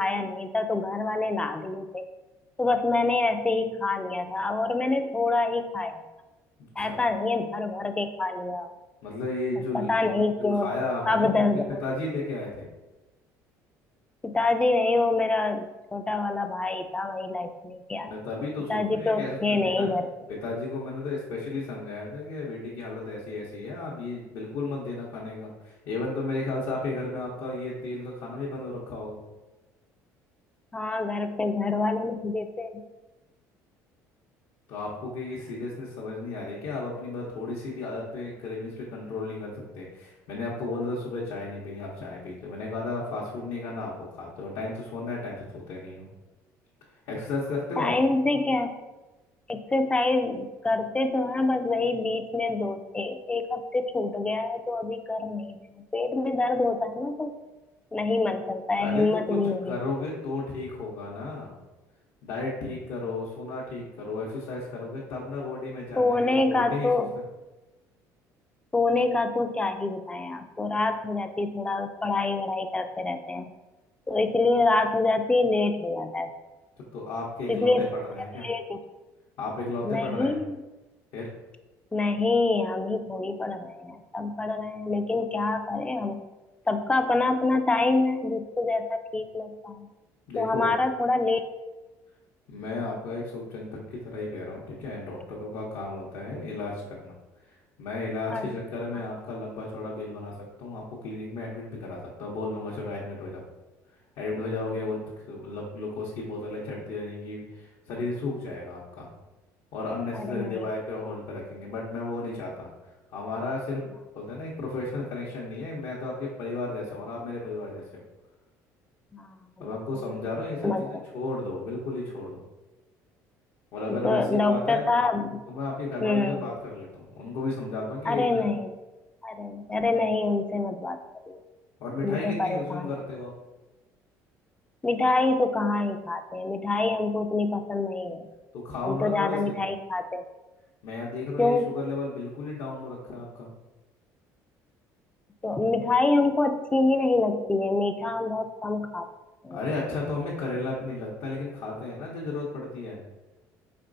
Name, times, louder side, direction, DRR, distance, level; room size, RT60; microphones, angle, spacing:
voice 1, 0.0-2.1 2.6-6.0 6.8-8.7 9.7-10.7 11.1-11.8 14.2-18.1 18.7-20.1 30.7-32.9 47.8-48.7 49.5-57.3 57.9-59.8 66.0-67.1 68.7-73.5 74.1-76.3 77.5-77.9 78.4-78.8 79.8-80.6 81.9-86.2 86.7-89.9 90.4-91.4 98.3-98.5 110.1-110.7 119.1-119.3 120.6-120.9 123.9-125.4 126.0-126.4 128.1-128.7 129.2-131.0 131.3-131.4 132.0-133.0 134.8-138.3 138.8-140.2 141.4-141.7 145.4-149.1 149.4-149.6, left 3 dB, 15° left, 7 dB, 0.3 m, -26 dB
voice 2, 9.0-10.1 10.5-12.7 18.0-19.9 20.3-29.2 34.7-46.1 47.1-47.9 58.8-59.4 59.7-61.6 62.2-66.9 67.2-67.3 76.9-78.5 79.4-80.4 81.1-81.3 90.3-90.8 92.5-97.1 97.5-103.4 104.2-109.1 109.7-112.7 113.1-113.9 114.2-118.0 119.6-122.4 123.7-124.9 125.5-128.4 131.8-133.3 138.5-139.6 140.8-143.5 149.5-153.0, left 3 dB, 70° left, -4 dB, 0.7 m, -34 dB
4.3 x 2.9 x 2.6 m, 1.1 s
supercardioid pair, 90°, 7 cm